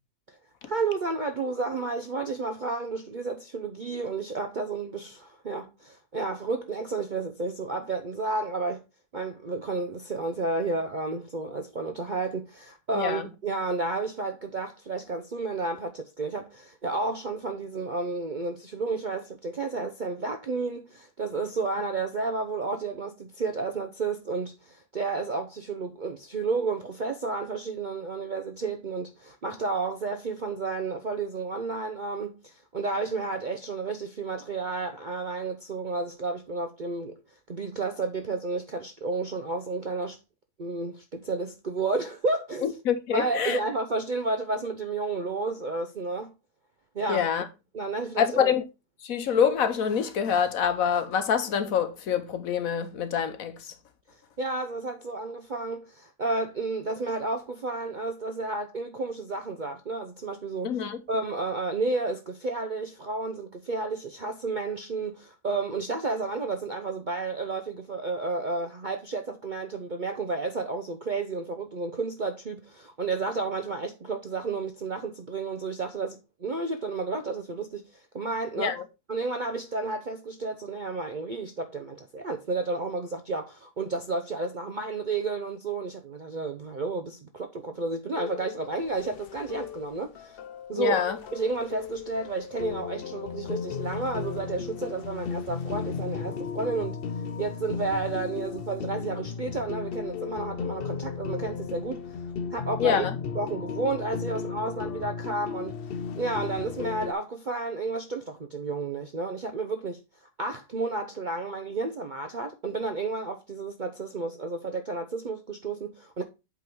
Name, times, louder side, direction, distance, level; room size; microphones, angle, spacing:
voice 1, 0.6-8.8 9.1-37.2 37.5-40.2 40.6-42.8 43.1-46.3 46.9-47.3 47.7-48.5 54.4-78.8 79.1-90.4 90.7-97.0 97.4-102.2 102.5-103.1 103.3-105.8 106.2-110.0 110.4-116.2, right 3 dB, 45° right, 0.6 m, -31 dB
voice 2, 12.9-13.2 42.6-43.6 47.1-47.4 48.2-48.6 49.0-53.7 60.6-61.0 78.6-78.8 90.8-91.2 102.8-103.1, left 8 dB, 65° left, 1.2 m, -26 dB
sound 1, 88.2-107.1, left 6 dB, 85° left, 0.5 m, -35 dB
8.1 x 3.8 x 4.5 m
omnidirectional pair, 1.7 m